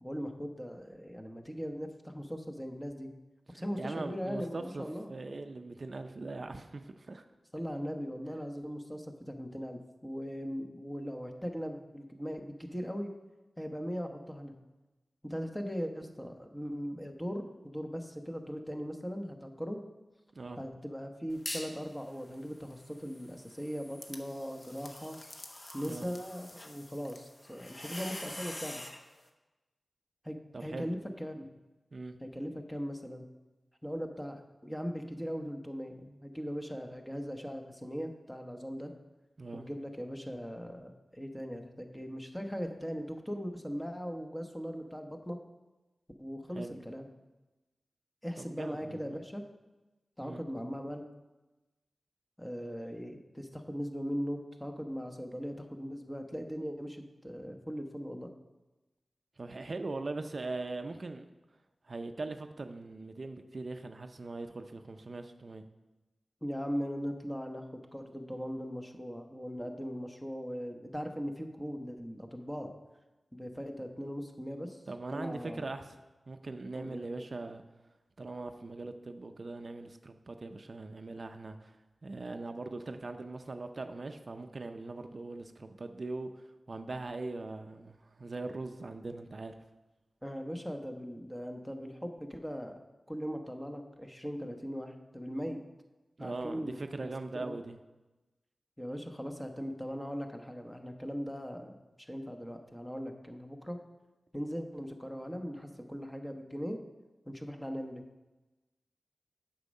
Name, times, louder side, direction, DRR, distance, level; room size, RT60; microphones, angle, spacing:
voice 1, 0.0-3.1 3.5-5.1 7.5-13.1 13.6-14.5 15.2-19.8 20.6-25.2 25.7-28.8 30.2-31.5 32.2-33.3 33.8-38.9 39.5-45.4 46.2-47.1 48.2-49.4 50.2-51.1 52.4-58.3 66.4-72.7 73.3-74.8 75.1-75.7 76.7-77.3 90.2-92.7 93.1-95.6 96.2-97.1 97.4-97.6 98.8-103.8 104.3-106.8 107.3-108.0, equal, 10° left, 4 dB, 1.0 m, -39 dB
voice 2, 3.5-4.8 5.1-7.2 20.3-20.6 25.8-26.1 30.5-30.9 31.9-32.2 39.4-39.7 46.6-46.7 48.4-49.2 50.2-50.4 59.4-61.3 61.8-65.7 74.9-76.0 76.3-77.6 78.2-81.8 82.0-89.6 96.2-97.8, right 3 dB, 55° right, 7 dB, 0.5 m, -41 dB
sound 1, 21.3-21.8 22.2-29.0, left 1 dB, 35° left, 1.0 m, -45 dB
8.2 x 6.3 x 5.3 m, 1.1 s
wide cardioid pair, 65°, 0 cm